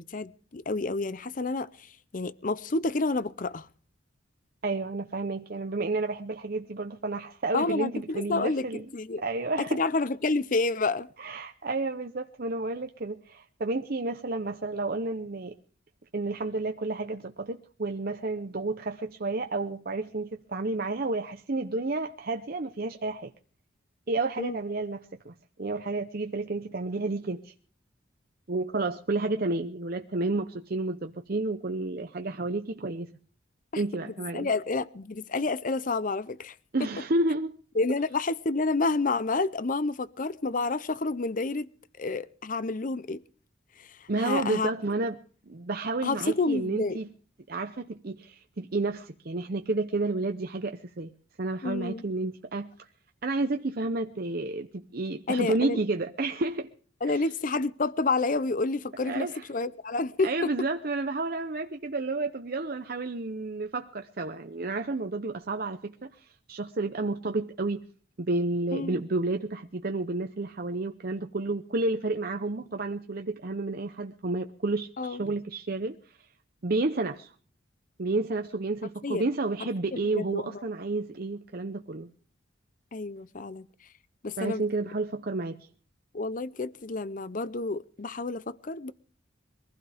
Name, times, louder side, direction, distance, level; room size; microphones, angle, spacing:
voice 1, 0.0-3.7 7.5-9.2 9.6-11.1 24.4-24.6 33.7-36.5 37.8-41.7 42.0-43.2 43.8-44.7 46.0-47.0 51.6-52.0 55.3-55.8 57.0-60.5 68.7-69.0 75.0-75.2 79.0-79.2 79.9-80.6 82.9-83.7 84.2-84.6 86.1-88.9, left 3 dB, 40° left, 0.6 m, -29 dB
voice 2, 4.6-8.9 9.2-9.8 11.2-15.6 16.1-23.3 24.1-25.3 25.6-27.5 28.5-33.1 33.8-34.5 36.7-37.5 44.1-45.2 45.5-47.1 47.5-51.1 51.4-52.9 53.2-56.7 57.0-57.2 59.0-59.4 60.2-67.8 68.2-76.2 76.6-77.3 78.0-82.1 84.4-85.6, right 2 dB, 50° right, 0.7 m, -31 dB
22.5 x 15.5 x 3.5 m
head